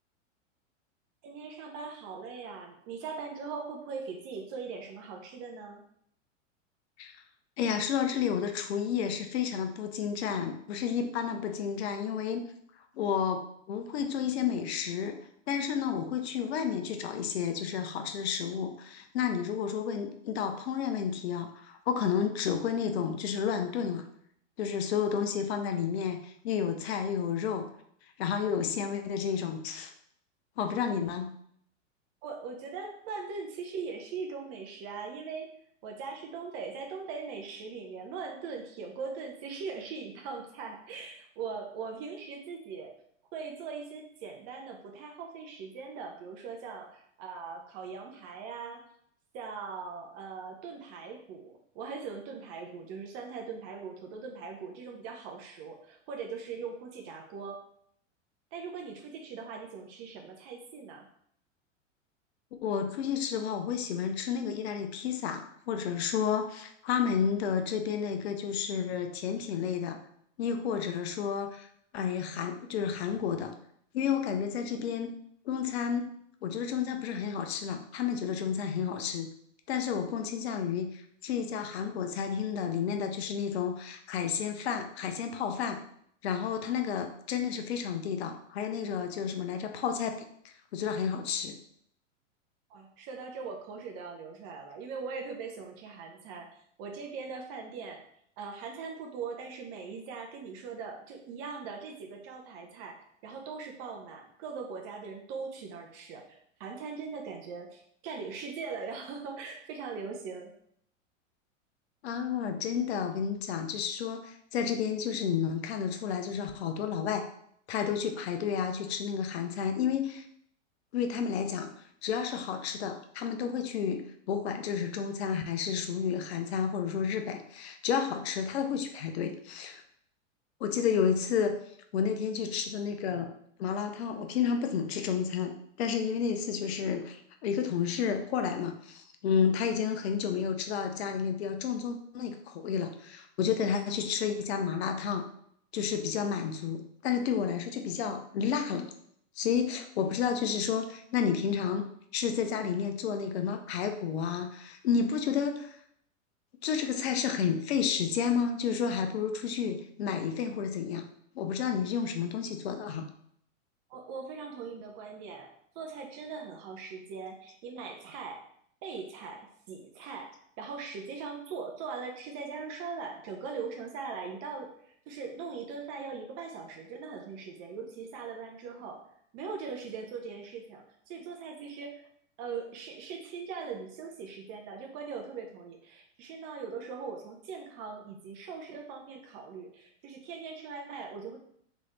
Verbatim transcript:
今天上班好累啊！你下班之后会不会给自己做一点什么好吃的呢？哎呀，说到这里，我的厨艺也是非常的不精湛，不是一般的不精湛，因为我不会做一些美食，但是呢，我会去外面去找一些就是好吃的食物。那你如果说问问到烹饪问题啊，我可能只会那种就是乱炖了，就是所有东西放在里面，又有菜又有肉，然后又有纤维的这种。我不知道你呢？我我觉得乱炖其实也是一种美食啊，因为我家是东北，在东北美食里面，乱炖、铁锅炖其实也是一道菜。我我平时自己会做一些简单的、不太耗费时间的，比如说像呃烤羊排呀、像呃炖排骨，我很喜欢炖排骨，就是酸菜炖排骨、土豆炖排骨这种比较好熟，或者就是用空气炸锅。但如果你出去吃的话，你喜欢吃什么菜系呢？我出去吃的话，我会喜欢吃那个意大利披萨，或者说他们的这边的一个就是甜品类的，亦或者说，哎，韩就是韩国的，因为我感觉在这边中餐，我觉得中餐不是很好吃了，他们觉得中餐很好吃，但是我更倾向于这一家韩国餐厅的里面的就是那种海鲜饭、海鲜泡饭，然后它那个真的是非常地道，还有那个就是什么来着泡菜饼，我觉得很好吃。哇，说到这，我口水都要流出来了，因为我也特别喜欢吃韩餐。我这边的饭店，呃，韩餐不多，但是每一家跟你说的就一样的这几个招牌菜，然后都是爆满，各个国家的人都去那儿吃。韩餐真的感觉占领世界了，然后非常流行。啊，真的，我跟你讲，就是说，在这边就是你能看得出来，就是好多老外他都去排队啊，去吃那个韩餐，因为对于他们来讲，只要是好吃的，他们都会去，不管这是中餐还是属于韩餐，或者说日本，只要好吃，他都会去排队。我记得有一次，我那天去吃的那个麻辣烫，我平常不怎么吃中餐，但是因为那次就是一个同事过来嘛，嗯，他已经很久没有吃到家里面比较正宗的一个口味了，我就带他去吃了一家麻辣烫，就是比较满足，但是对我来说就比较辣了，所以我不知道，就是说，那你平常是在家里面做那个什么排骨啊，你不觉得做这个菜是很费时间吗？就是说，还不如出去买一份或者怎样。我不知道你是用什么东西做的哈。我我非常同意你的观点，做菜真的很耗时间。你买菜、备菜、洗菜，然后实际上做，做完了吃，再加上刷碗，整个流程下来，一道就是弄一顿饭要一个半小时，真的很费时间。尤其下了班之后，没有这个时间做这件事情，所以做菜其实，呃，是是侵占了你休息时间的。这个观点我特别同意。只是呢，有的时候我从健康以及瘦身方面考虑，就是天天吃外卖，我就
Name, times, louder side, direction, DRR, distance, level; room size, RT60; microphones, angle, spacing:
voice 1, 1.2-5.8 32.2-35.5 35.8-42.9 43.3-48.8 49.3-57.6 58.5-61.1 92.7-98.0 98.4-110.5 163.9-165.5 165.7-168.4 168.8-169.4 169.7-179.0 179.3-182.0 182.4-191.4, right 5 dB, 40° right, 3 dB, 0.9 m, -40 dB
voice 2, 7.6-12.5 13.0-15.2 15.5-24.0 24.6-27.7 28.2-29.9 30.6-31.3 62.6-70.0 70.4-71.7 71.9-73.5 73.9-75.1 75.5-76.1 76.4-79.3 79.7-85.8 86.2-91.6 112.0-117.2 117.7-120.2 120.9-121.7 122.0-129.8 130.6-131.6 131.9-133.3 133.6-145.3 145.7-148.9 149.4-151.9 152.1-155.8 156.6-161.0 161.3-163.1, left 7 dB, 55° left, 6 dB, 0.7 m, -31 dB
4.0 x 3.7 x 3.2 m, 0.67 s
hypercardioid pair, 105°, 38 cm